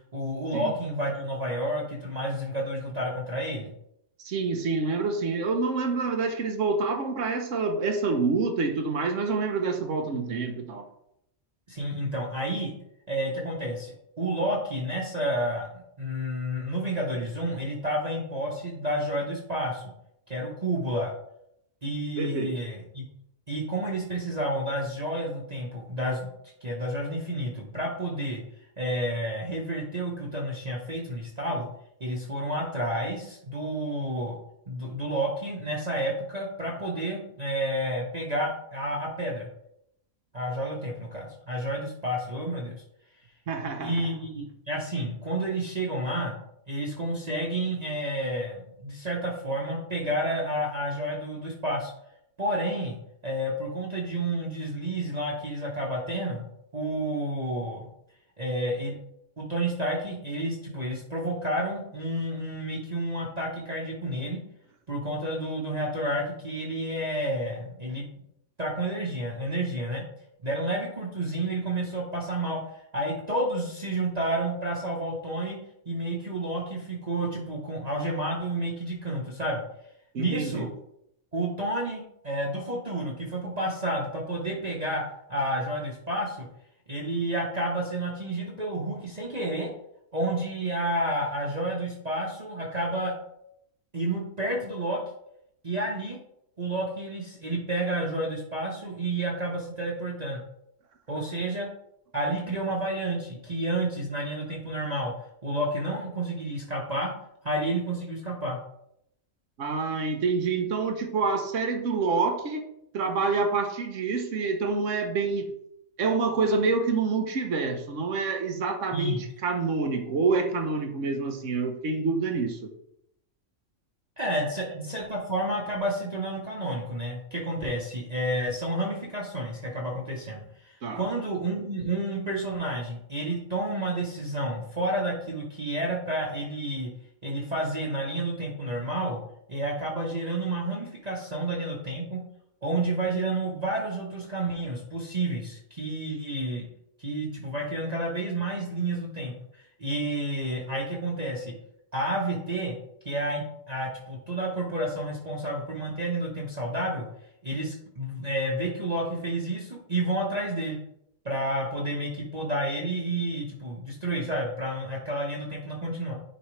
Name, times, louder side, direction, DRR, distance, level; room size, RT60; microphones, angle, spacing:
voice 1, 0.1-3.7 11.7-12.7 13.1-19.8 20.3-21.1 21.8-23.0 23.5-26.3 26.6-28.4 28.8-31.7 32.0-34.4 34.7-39.5 40.3-42.7 43.8-46.3 46.7-51.9 52.4-53.0 53.2-56.5 56.7-57.9 58.4-58.9 59.4-64.4 64.9-68.0 68.6-70.0 70.4-75.6 75.8-79.6 80.2-80.7 81.3-85.0 85.3-86.5 86.9-89.7 90.1-93.1 93.9-95.0 95.6-96.2 96.6-100.4 101.1-101.7 102.1-105.1 105.4-107.1 107.4-108.6 118.9-119.2 124.2-136.9 137.2-139.2 139.5-142.2 142.6-146.6 147.0-149.3 149.8-151.5 151.9-152.7 153.0-157.1 157.4-160.8 161.2-166.1, right 1 dB, 30° right, -4 dB, 1.2 m, -30 dB
voice 2, 4.2-10.8 22.2-22.5 43.5-44.1 80.1-80.7 109.6-112.6 112.9-115.5 116.0-122.6 130.8-131.0, right 4 dB, 65° right, 6 dB, 1.3 m, -27 dB
10.0 x 4.4 x 3.3 m, 0.76 s
omnidirectional pair, 1.4 m